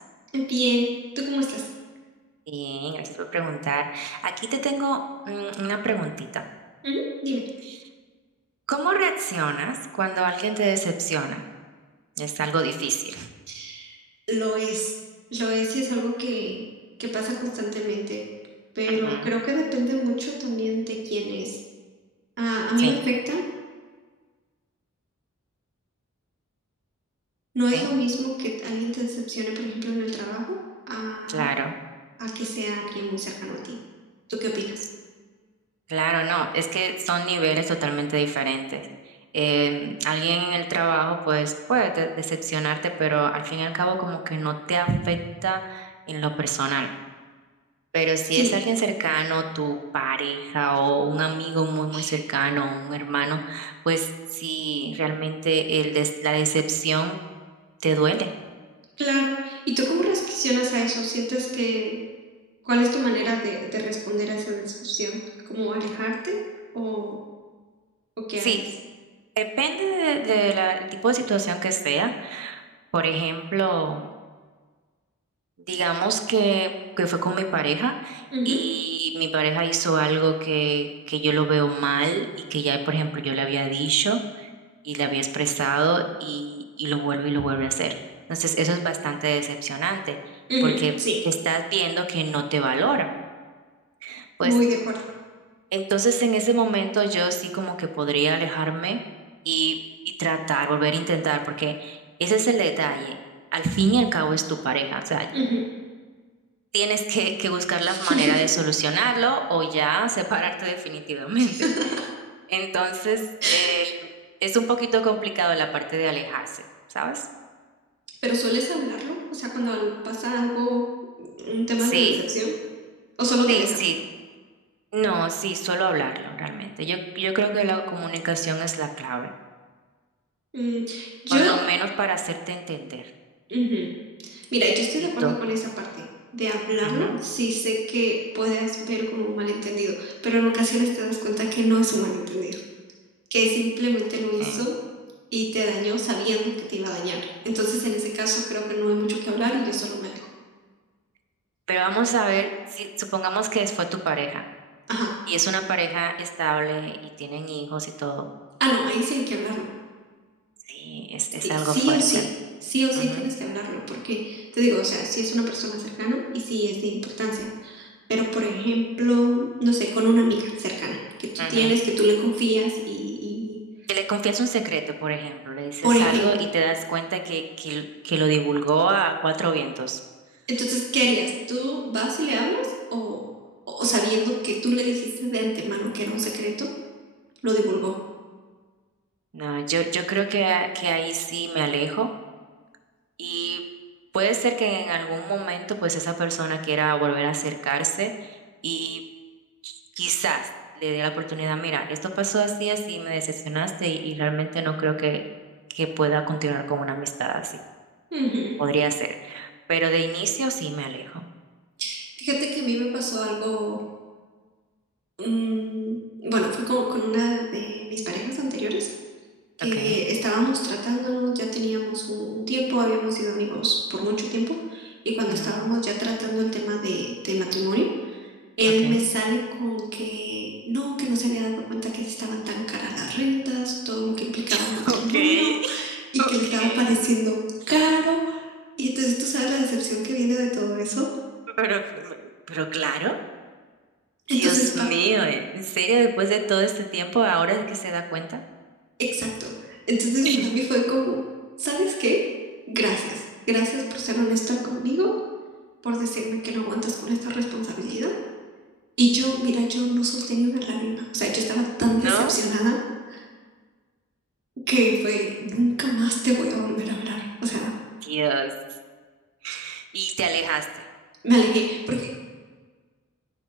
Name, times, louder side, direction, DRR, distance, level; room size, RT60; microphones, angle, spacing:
voice 1, 0.3-0.8 1.2-1.6 6.8-7.4 13.5-14.0 14.3-14.9 15.3-16.6 17.0-18.2 18.7-21.6 22.4-23.4 27.5-30.6 30.9-31.5 32.2-33.8 34.3-34.8 48.3-48.5 51.9-52.1 59.0-62.0 62.6-65.2 65.5-66.4 66.7-67.2 68.3-68.5 78.3-78.6 90.5-91.2 94.4-94.9 105.3-105.6 107.9-108.4 111.4-112.0 113.4-113.7 118.2-120.8 121.2-122.5 123.2-123.8 130.5-131.6 133.5-133.9 134.2-135.7 136.0-136.1 136.3-142.6 143.3-144.8 145.3-147.2 147.4-150.2 154.9-155.1 158.6-159.6 161.5-162.3 162.6-173.6 175.8-176.3 180.6-183.2 183.8-186.7 187.4-187.9 208.1-208.6 211.8-213.8 215.2-218.9 219.6-228.3 228.6-236.0 236.3-237.4 237.7-241.1 244.3-244.9 249.1-251.2 251.6-252.2 252.7-255.1 255.8-258.1 259.0-262.8 263.1-263.3 264.7-267.7 271.2-272.1, right 1 dB, 50° right, -1 dB, 0.9 m, -25 dB
voice 2, 2.5-6.4 7.7-7.8 8.7-11.4 12.2-13.3 19.0-19.3 22.8-23.0 27.7-27.9 31.3-31.7 35.9-38.9 39.3-46.9 47.9-57.2 57.8-58.3 68.4-68.6 69.4-72.6 72.9-74.1 75.7-84.5 84.8-87.9 88.3-90.2 90.6-90.9 91.2-93.1 94.0-94.5 95.7-99.0 99.5-99.8 100.2-103.2 103.5-105.3 106.7-111.5 112.5-113.2 113.5-113.9 114.4-116.5 116.9-117.2 121.9-122.2 123.5-124.0 124.9-129.3 131.3-133.1 135.2-135.4 136.8-137.2 144.4-144.6 151.7-154.4 155.3-158.2 160.7-162.2 163.0-163.3 171.4-171.7 173.9-180.0 189.3-192.1 193.2-193.6 194.1-198.4 198.6-199.0 199.6-200.5 200.8-205.2 205.7-207.5 208.6-211.3 219.7-220.0 225.3-225.6 228.8-229.0 234.5-235.6 236.2-237.0 241.6-242.2 242.5-243.2 244.3-248.4 250.2-250.5 262.0-262.3 268.0-268.5 269.4-270.9, right 5 dB, 75° right, 7 dB, 0.5 m, -25 dB
10.0 x 7.0 x 2.3 m, 1.4 s
head